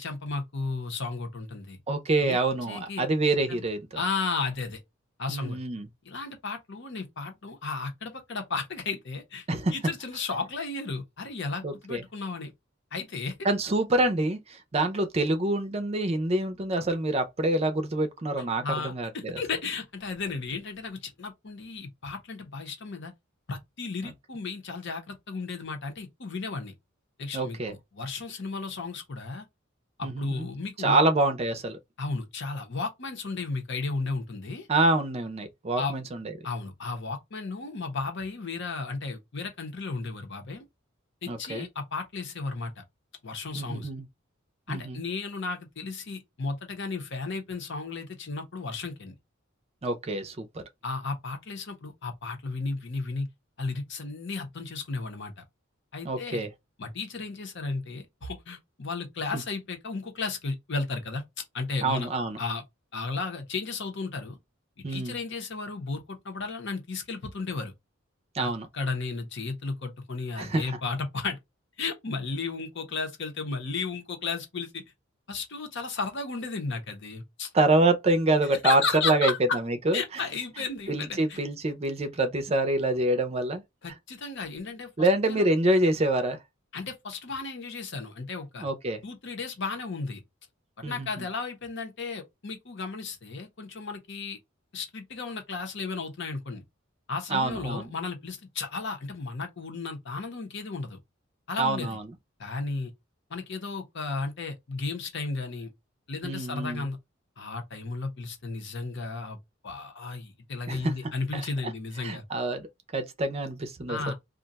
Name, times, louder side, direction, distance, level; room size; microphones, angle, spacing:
voice 1, 0.0-1.8 2.2-2.4 2.7-3.1 3.5-3.6 4.0-4.8 5.2-5.6 6.0-9.5 9.7-12.5 12.9-13.4 18.6-23.1 23.5-26.7 27.2-29.5 30.0-31.0 32.0-34.7 35.8-35.9 36.4-40.6 41.2-42.8 43.2-43.9 44.7-49.1 50.8-53.3 53.6-55.4 55.9-56.5 56.8-61.2 61.5-62.1 62.4-62.6 62.9-64.4 64.8-67.7 68.4-71.4 71.8-74.8 75.3-77.5 78.6-79.6 79.9-81.4 83.8-85.5 86.7-88.7 89.0-90.2 90.8-94.4 94.7-96.6 97.1-101.0 101.5-102.0 102.4-102.9 103.3-105.7 106.1-107.0 107.4-109.4 109.6-112.2 113.9-114.1, left 4 dB, 60° left, 0.9 m, -34 dB
voice 2, 1.9-4.0 5.3-5.9 9.5-9.7 11.6-12.0 13.4-19.4 27.3-27.7 30.0-30.5 30.8-31.8 34.7-36.3 41.3-41.7 43.5-44.0 44.7-45.0 49.8-50.6 56.0-56.5 59.3-59.4 61.8-62.4 64.8-65.2 68.3-68.7 70.4-70.6 77.5-80.0 80.9-83.6 85.0-86.4 88.6-89.0 90.8-91.3 97.3-97.9 101.6-102.0 106.2-106.9 110.7-110.9 111.3-111.4 112.0-114.1, right 2 dB, 30° right, 0.5 m, -26 dB
2.5 x 2.2 x 3.9 m
head